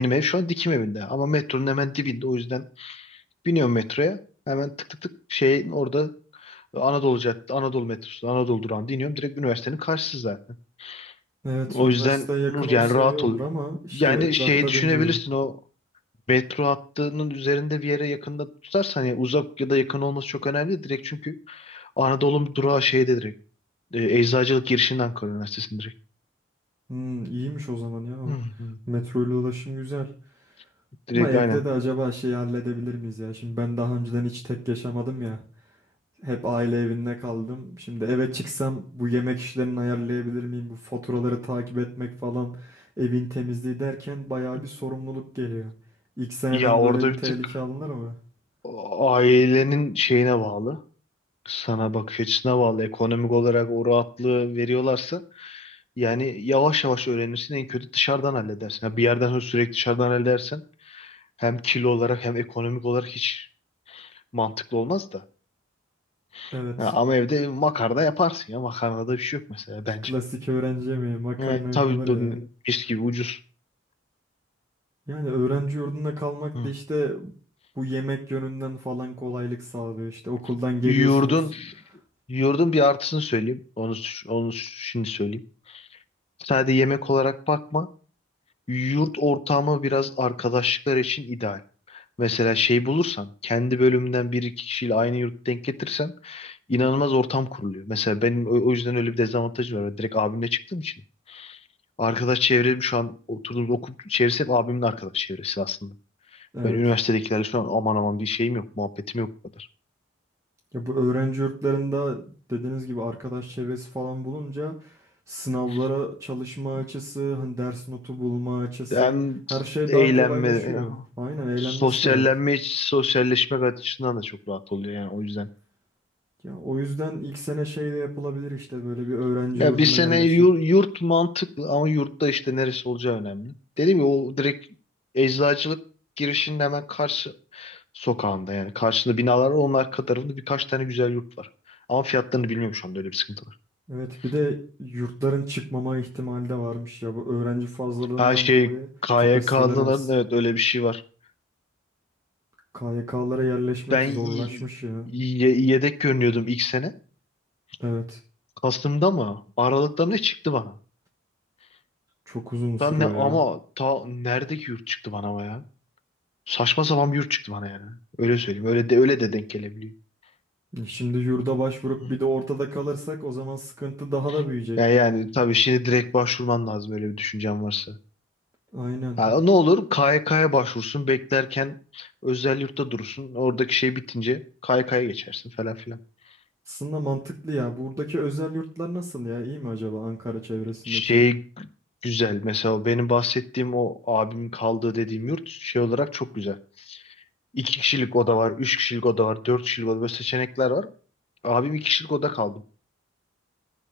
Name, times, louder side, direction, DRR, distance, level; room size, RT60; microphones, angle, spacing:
voice 1, 0.0-3.2 3.4-4.2 4.5-4.7 5.3-6.1 6.4-10.4 10.8-11.1 11.7-13.4 13.9-15.5 16.3-23.3 23.9-25.9 28.3-29.0 31.1-31.6 44.5-44.6 46.5-47.3 48.6-50.8 51.5-63.5 63.9-65.2 66.3-70.1 71.4-73.4 76.5-76.7 80.9-81.8 82.3-85.4 85.7-85.9 86.4-87.9 88.7-91.6 91.9-100.9 101.3-101.6 102.0-105.9 106.6-109.3 109.6-109.7 116.7-116.8 118.9-119.6 119.9-121.0 121.6-125.5 129.6-134.6 135.1-135.8 136.2-141.5 141.9-143.2 148.2-148.7 149.0-151.0 153.9-154.6 155.1-156.9 158.6-160.7 162.8-165.6 166.5-169.9 174.8-178.0 179.2-186.0 190.9-191.7 192.0-196.6 196.9-197.0 197.5-200.9 201.4-202.6, left 3 dB, 30° left, 12 dB, 0.7 m, -23 dB
voice 2, 11.4-15.2 26.9-28.4 28.9-30.1 31.1-35.4 36.2-45.7 46.2-48.1 66.5-66.9 69.8-72.4 75.1-77.3 77.8-81.4 106.5-106.8 110.7-115.0 115.3-119.2 119.5-122.3 126.4-130.4 143.9-148.9 149.2-149.9 152.7-155.1 157.8-158.2 162.3-163.4 170.7-174.8 178.7-179.3 186.7-191.2, equal, 15° right, 2 dB, 1.2 m, -28 dB
15.0 x 5.3 x 6.1 m, 0.39 s
head